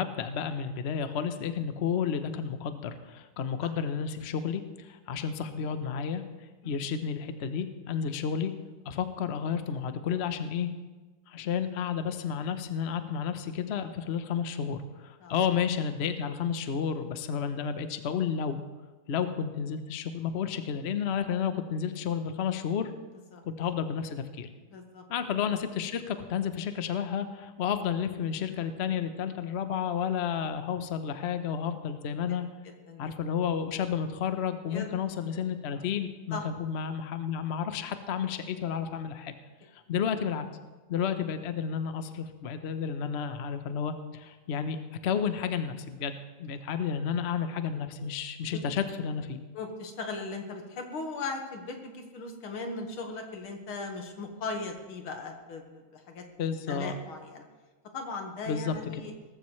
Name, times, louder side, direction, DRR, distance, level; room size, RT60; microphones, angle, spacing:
voice 1, 0.0-6.2 6.6-8.5 8.8-10.7 11.3-18.6 19.1-22.9 23.5-24.5 25.1-32.4 33.0-39.3 39.9-40.5 40.9-44.8 45.0-49.4 56.4-57.0 58.5-59.0, left 7 dB, 55° left, 9 dB, 0.7 m, -31 dB
voice 2, 24.7-25.0 32.3-32.4 32.6-33.1 34.6-34.9 35.7-35.8 36.3-36.4 48.0-48.1 49.5-56.2 56.7-57.4 57.9-59.1, left 3 dB, 85° left, 4 dB, 2.4 m, -38 dB
18.5 x 14.5 x 3.2 m, 1.3 s
omnidirectional pair, 2.3 m